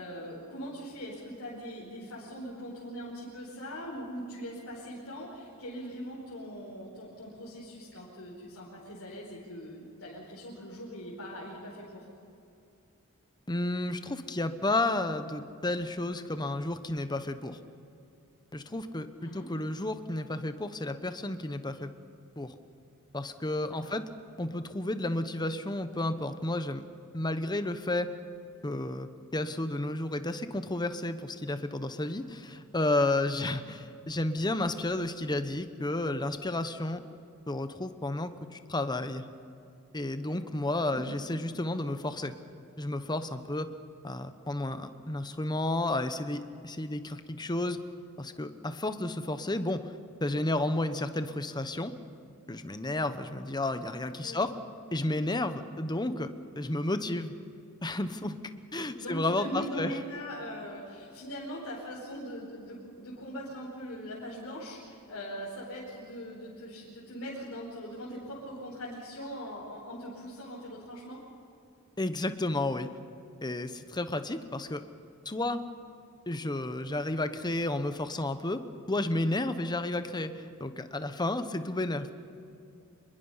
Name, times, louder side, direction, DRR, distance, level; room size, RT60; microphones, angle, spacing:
voice 1, 0.0-12.1 19.2-19.5 23.8-23.9 40.9-41.2 54.2-54.4 59.0-71.2, equal, 65° left, -6 dB, 4.7 m, -41 dB
voice 2, 13.5-17.6 18.5-21.9 22.4-22.5 23.1-24.1 24.4-26.8 27.1-28.1 28.6-37.0 37.5-39.3 39.9-42.3 42.8-43.7 44.0-47.8 48.2-49.9 50.2-51.9 52.5-54.5 54.9-56.3 56.6-57.3 57.8-58.4 58.7-59.9 72.0-72.9 73.4-74.8 75.2-75.6 76.3-82.1, left 2 dB, 20° left, 10 dB, 1.0 m, -32 dB
26.0 x 22.0 x 5.7 m, 2.6 s
head